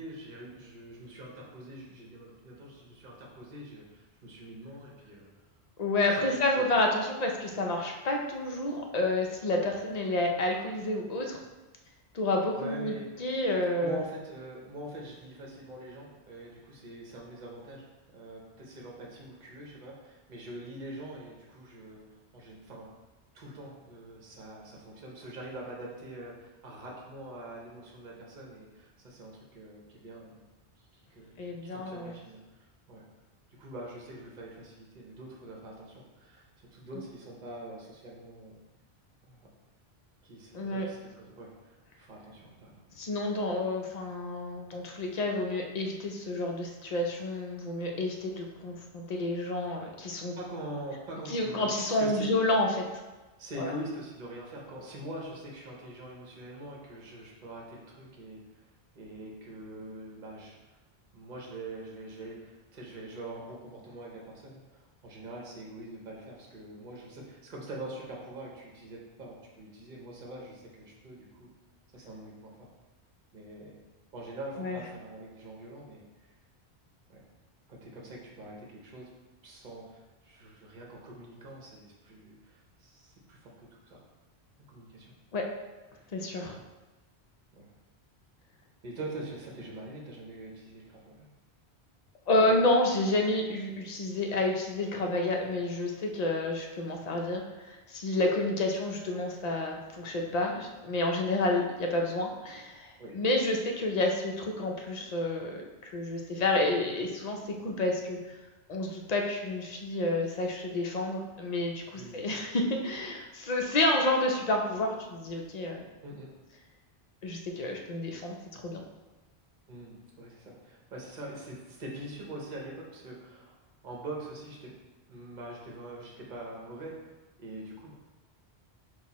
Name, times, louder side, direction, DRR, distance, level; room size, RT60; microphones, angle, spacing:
voice 1, 0.0-5.3 5.9-6.7 12.5-13.1 13.8-17.9 18.1-22.9 23.3-30.4 30.8-33.0 33.6-38.6 39.3-39.5 40.2-42.8 49.8-49.9 50.4-52.3 53.4-58.6 58.9-60.8 61.1-71.5 71.9-72.7 73.3-73.8 74.1-76.0 77.1-77.2 77.7-79.1 79.4-84.0 84.7-85.1 87.5-87.7 88.8-91.3 103.0-103.2 111.9-112.3 116.0-116.3 119.7-123.6 123.8-124.7 125.1-127.1 127.4-127.9, right 1 dB, 50° right, -2 dB, 1.0 m, -44 dB
voice 2, 5.8-11.4 12.1-12.9 13.2-14.0 31.4-32.1 40.5-40.9 43.0-50.4 51.3-52.9 53.6-53.7 74.6-74.8 85.3-85.5 86.1-86.5 92.3-108.4 108.7-115.8 117.2-118.8, left 2 dB, 45° left, 1 dB, 0.6 m, -29 dB
4.5 x 2.4 x 4.0 m, 1.2 s
omnidirectional pair, 1.1 m